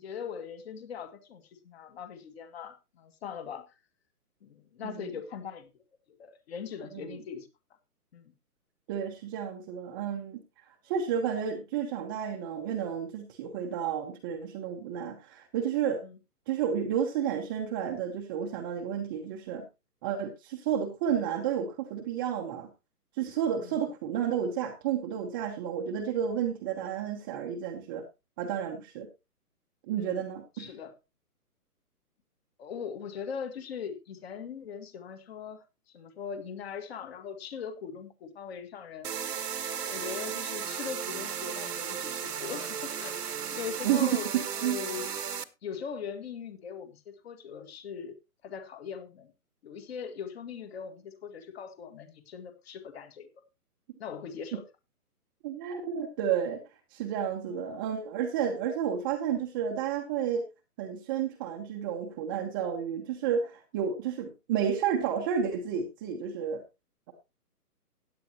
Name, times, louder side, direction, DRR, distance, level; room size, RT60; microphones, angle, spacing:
voice 1, 0.0-3.7 4.4-5.7 6.1-7.5 8.1-8.3 16.0-16.2 23.6-23.8 30.0-30.2 30.6-30.9 32.6-39.1 39.7-45.1 45.6-48.1 48.4-49.3 49.6-53.3 54.0-54.6 57.5-57.6, left 7 dB, 40° left, 10 dB, 2.0 m, -40 dB
voice 2, 8.9-16.0 16.5-19.6 20.0-22.7 23.1-28.0 28.4-29.1 29.9-30.7 43.8-44.8 55.4-56.6 56.9-60.4 60.8-66.6, right 8 dB, 15° right, 2 dB, 0.8 m, -31 dB
sound 1, 39.0-45.4, right 7 dB, 80° right, 1.3 m, -35 dB
16.0 x 9.5 x 2.9 m, 0.25 s
hypercardioid pair, 150°, 46 cm